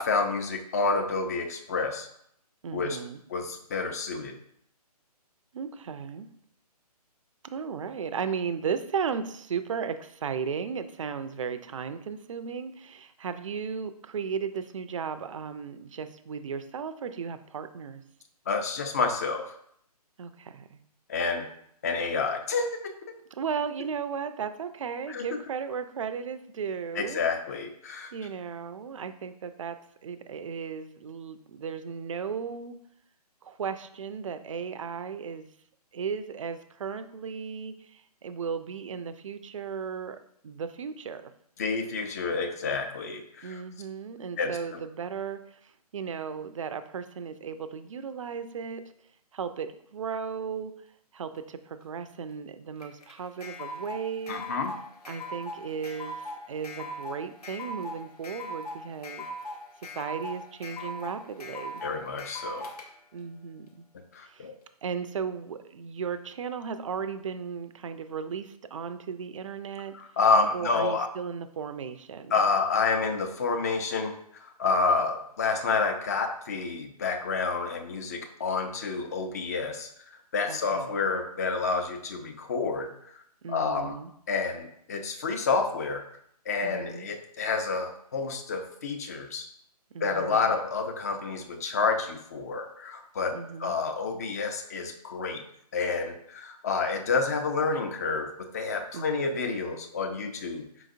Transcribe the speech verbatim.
found music on Adobe Express, which Mhm. was better suited. Okay. All right. I mean, this sounds super exciting. It sounds very time consuming. Have you created this new job um, just with yourself or do you have partners? Uh, it's just myself Okay. and and A I. Well, you know what? That's okay. Give credit where credit is due. Exactly. You know, I think that that's it it is l- there's no question that A I is is as currently it will be in the future the future. The future, exactly. Mhm. And And so the better, you know, that a person is able to utilize it, help it grow, help it to progress in the most positive of ways, mhm. I think is is a great thing moving forward because society is changing rapidly. Very much so. Mhm. And so w- your channel has already been kind of released onto the internet, Um, or are you no, still in the formation? uh, I am in the formation. Uh, last night I got the background and music onto O B S, that Okay. software that allows you to record. Um, Mhm. and it's free software, and Mhm. it has a host of features that a Mhm. lot of other companies would charge you for. But Mhm. uh, O B S is great, and uh, it does have a learning curve, but they have plenty of Mm. videos on YouTube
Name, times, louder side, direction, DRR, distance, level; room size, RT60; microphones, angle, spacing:
voice 1, 0.0-2.1 2.7-3.0 3.3-4.3 18.5-19.5 21.1-21.5 21.8-22.8 25.1-25.3 27.0-28.1 41.6-43.6 44.4-44.6 54.3-54.7 61.8-62.7 64.1-64.5 69.9-71.1 72.3-74.1 74.4-79.9 80.3-82.9 83.5-84.0 84.3-86.0 86.5-89.5 90.0-95.4 95.7-100.7, left 4 dB, 25° left, 5 dB, 0.3 m, -29 dB
voice 2, 2.6-3.2 5.5-6.3 7.4-18.0 20.2-20.8 23.3-27.2 28.1-32.8 33.4-35.5 35.9-40.2 40.4-41.3 43.4-48.8 49.3-50.7 51.1-54.4 55.1-59.3 60.0-61.8 63.1-63.9 64.3-64.5 64.8-69.9 70.5-72.4 80.5-81.1 83.4-84.1 86.6-87.1 89.9-90.6 93.3-93.7 98.9-99.3, right 6 dB, 50° right, 10 dB, 0.4 m, -35 dB
sound 1, 52.8-62.8, left 1 dB, 70° left, 0.9 m, -39 dB
4.8 x 3.9 x 2.5 m, 0.69 s
figure-of-eight pair, 140°, 20 cm